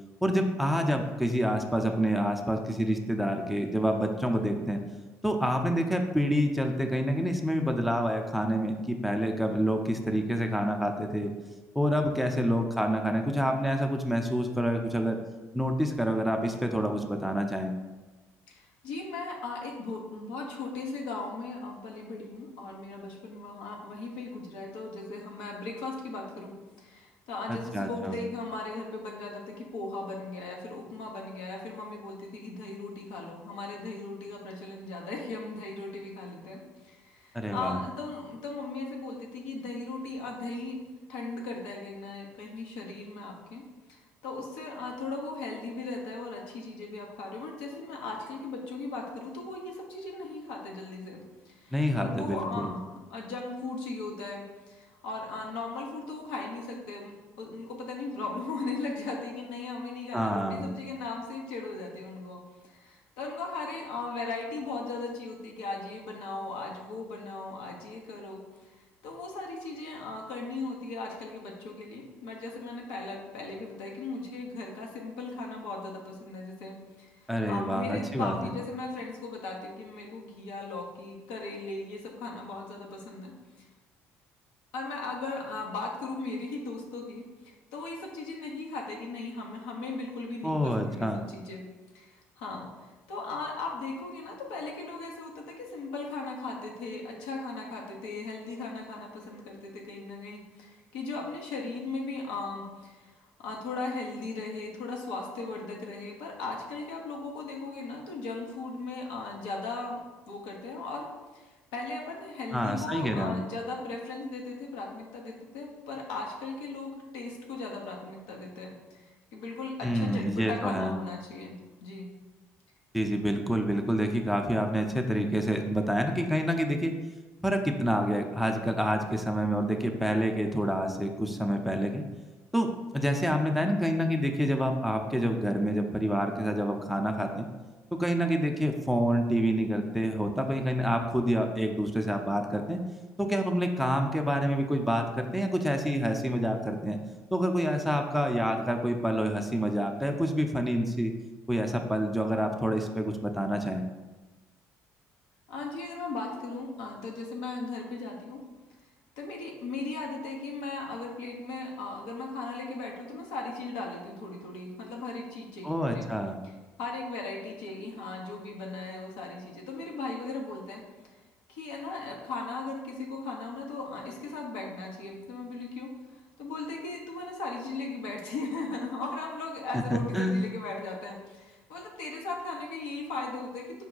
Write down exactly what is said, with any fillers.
और जब आज आप किसी आस-पास अपने आस-पास किसी रिश्तेदार के जब आप बच्चों को देखते हैं, तो आपने देखा है पीढ़ी चलते कहीं न कहीं ना इसमें भी बदलाव आया खाने में कि पहले कब लोग किस तरीके से खाना खाते थे और अब कैसे लोग खाना खा रहे हैं? कुछ आपने ऐसा कुछ महसूस करा है, कुछ अगर नोटिस करा हो, अगर आप इस पे थोड़ा कुछ बताना चाहें? जी, मैं अ, एक बहु बहुत छोटे से गाँव में अ, पली-बड़ी हूँ और मेरा बचपन वहाँ वहीं पे ही गुज़रा है। तो जैसे हम मैं ब्रेकफ़ास्ट की बात करूँ, तो अ, जैसे अच्छा, सुबह अच्छा। उठते ही हमारे घर पे बन जाता था कि पोहा बन गया या फिर उपमा बन गया या फिर मम्मी बोलती थी कि दही रोटी खा लो। हमारे दही रोटी का प्रचलन ज़्यादा है कि हम दही रोटी भी खा लेते हैं। अरे वाह! अ, तो तो मम्मी ऐसे बोलती थी कि दही रोटी अ, दही ठंड करता है कहीं न कहीं शरीर में आपके। तो उससे अ, थोड़ा वो हेल्दी भी रहता है और अच्छी चीज़ें भी आप खा रहे हो। बट जैसे मैं आजकल के बच्चों की बात करूँ तो वो ये सब चीज़ें नहीं खाते जल्दी से। नहीं खाते उनको बिल्कुल। अ, जंक फूड चाहिए होता है और अ, नॉर्मल फूड तो वो खा ही नहीं सकते। उन उनको पता नहीं प्रॉब्लम होने लग जाती है कि नहीं हमें नहीं खाना, रोटी हाँ, सब्जी के नाम से ही चिढ़ हो जाती है उनको। तो उनको हर एक अ, वैरायटी बहुत ज़्यादा चाहिए होती है कि आज ये बनाओ, आज वो बनाओ, आज ये करो। तो वो सारी चीज़ें अ, करनी होती है आजकल के बच्चों के लिए। बट जैसे मैंने पहले पहले भी बताया कि मुझे घर का सिंपल खाना बहुत ज़्यादा पसंद है। जैसे अरे अ, वाह! मेरे अच्छी बात काफ़ी है। जैसे मैं फ्रेंड्स को बताती हूँ कि मेरे को घिया, लौकी, करेले ये सब खाना बहुत ज़्यादा पसंद है। और मैं अगर अ, बात करूँ मेरे ही दोस्तों की, तो वो ये सब चीज़ें नहीं खाते कि नहीं हमें हमें बिल्कुल भी नहीं ओह! पसंद ये अच्छा। सब चीज़ें। हाँ, तो अ, आप देखोगे ना तो पहले के लोग ऐसे होता था कि सिंपल खाना खाते थे, अच्छा खाना खाते थे, हेल्दी खाना खाना पसंद करते थे कहीं न कहीं, कि जो अपने शरीर में भी अ अ, थोड़ा हेल्दी रहे, थोड़ा स्वास्थ्यवर्धक रहे। पर आजकल के आप लोगों को देखोगे ना तो जंक फूड में अ, ज़्यादा वो करते हैं और पहले अपन हेल्दी हाँ, को सही कह रहे हैं अ, आप। ज़्यादा प्रेफ़रेंस देते थे, प्राथमिकता देते थे, पर आजकल के लोग टेस्ट को ज़्यादा प्राथमिकता देते हैं, कि बिल्कुल अच्छा हुँ, ये चटपटा तो है। खाना होना चाहिए। जी। जी, जी। बिल्कुल, बिल्कुल। देखिए, काफ़ी आपने अच्छे तरीके से बताया ना कि कहीं न कहीं देखिए फ़र्क कितना आ गया है आजकल आज के समय में और देखिए पहले के थोड़ा आज से कुछ समय पहले के। तो जैसे आपने बताया ना कहीं न कहीं देखिए जब आप आपके जब घर में जब परिवार के साथ जब आप खाना खाते हैं, तो कहीं न कहीं देखिए फ़ोन, टीवी नहीं करते, होता कहीं कहीं आप खुद ही आप एक-दूसरे से आप बात करते हैं। तो क्या आप अपने काम के बारे में भी कोई बात करते हैं या कुछ ऐसी हँसी-मज़ाक करते हैं? तो अगर कोई ऐसा आपका यादगार कोई पल हो हँसी-मज़ाक का या कुछ भी फ़नी सी कोई ऐसा पल जो अगर आप थोड़ा इस पे कुछ बताना चाहें? हाँ जी, अगर मैं बात करूँ अ, तो जैसे मैं घर पे जाती हूँ, तो मेरी मेरी आदत है कि मैं अगर प्लेट में अ, अगर मैं खाना लेके बैठ रही हूँ, तो मैं सारी चीज़ डाल लेती हूँ थोड़ी-थोड़ी, मतलब हर एक चीज़ चाहिए ओह! मुझे। अच्छा। हर एक वैरायटी चाहिए कि हाँ, जो भी बना है वो सारी चीज़ें। तो मेरे भाई वगैरह बोलते हैं कि है ना अ, खाना अगर किसी को खाना हो ना तो अ, इसके साथ बैठना चाहिए। तो मैं बोली क्यों? तो बोलते हैं कि तू है ना सारी चीज़ लेके बैठती है और हम लोग ऐसे रोटी-सब्ज़ी लेके बैठ जाते हैं। मतलब तेरे साथ खाने के यही फ़ायदे होते हैं कि तू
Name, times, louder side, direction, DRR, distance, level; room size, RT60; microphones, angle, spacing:
voice 1, 0.2-4.8 5.2-11.3 11.7-15.2 15.5-17.7 27.5-28.2 37.3-37.8 51.7-52.7 60.1-60.6 77.3-78.5 90.4-91.2 112.5-113.4 119.8-120.9 122.9-126.9 127.4-132.0 132.5-137.5 138.0-142.8 143.2-147.0 147.3-151.1 151.5-153.8 165.6-166.4 179.7-180.4, equal, ahead, 4 dB, 0.5 m, -28 dB
voice 2, 12.3-12.7 18.5-40.8 41.1-43.6 43.9-52.8 53.1-83.7 84.7-91.6 91.9-110.0 110.3-122.1 155.5-158.4 159.2-166.1 166.4-166.5 166.8-170.8 171.5-183.8, left 3 dB, 75° left, 0 dB, 0.7 m, -38 dB
5.3 x 2.2 x 3.8 m, 1.2 s
hypercardioid pair, 50°, 8 cm